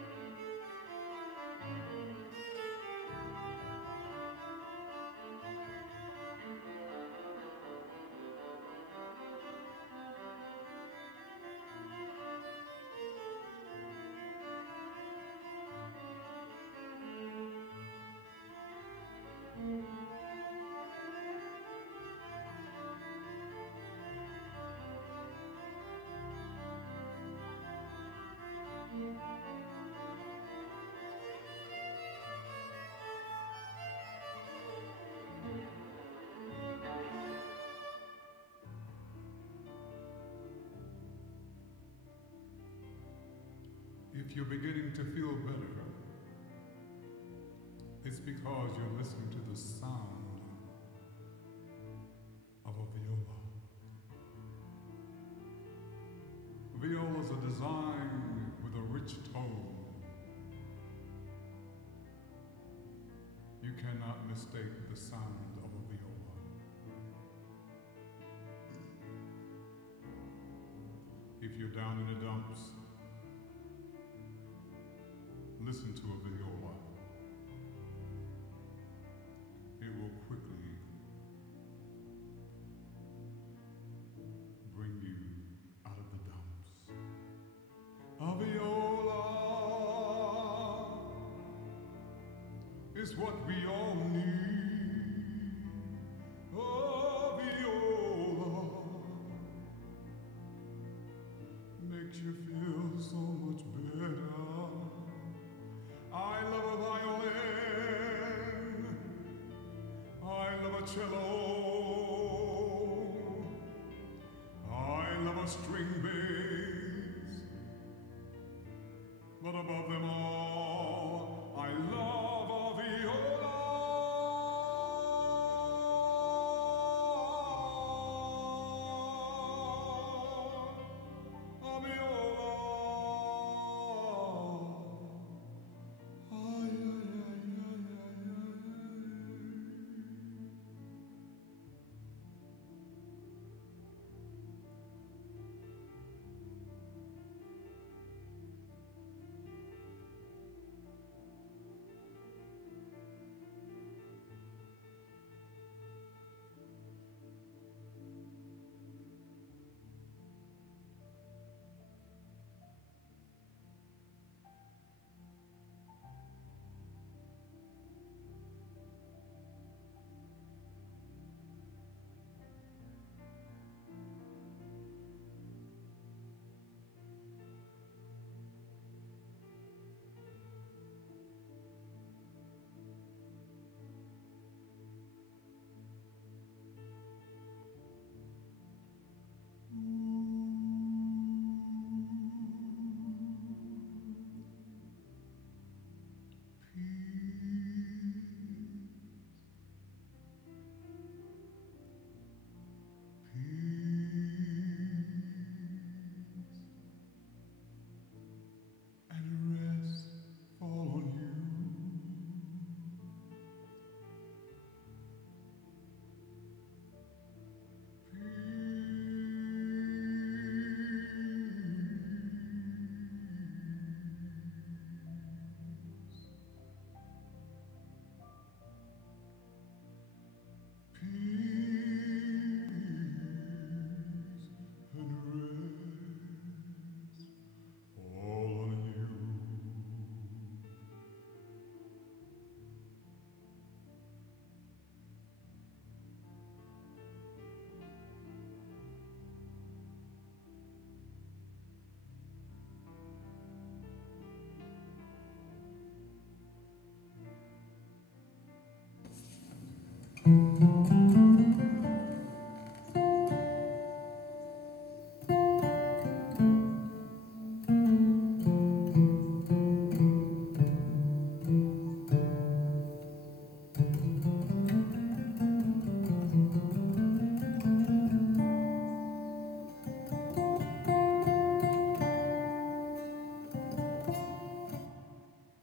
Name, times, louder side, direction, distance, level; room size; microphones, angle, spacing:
voice 1, 0.0-38.1, right 2 dB, 75° right, 0.9 m, -46 dB
voice 2, 44.4-44.9 45.2-45.6 48.4-49.0 49.8-50.0 56.8-58.4 58.7-59.0 59.3-59.6 63.8-64.3 71.6-72.4 75.6-75.7 76.0-76.2 88.2-91.0 93.0-95.8 96.5-98.8 101.8-104.7 106.1-108.9 110.2-113.5 114.7-117.1 119.4-121.2 121.5-130.7 131.6-134.7 136.3-139.7 189.7-194.3 196.8-198.6 203.4-206.1 209.1-209.8 210.6-212.4 218.1-223.8 231.0-234.2 234.9-235.7 238.1-239.1, left 5 dB, 75° left, 0.6 m, -37 dB
voice 3, 259.0-284.9, left 3 dB, 25° left, 0.5 m, -30 dB
10.5 x 5.5 x 3.2 m
wide cardioid pair, 55°, 38 cm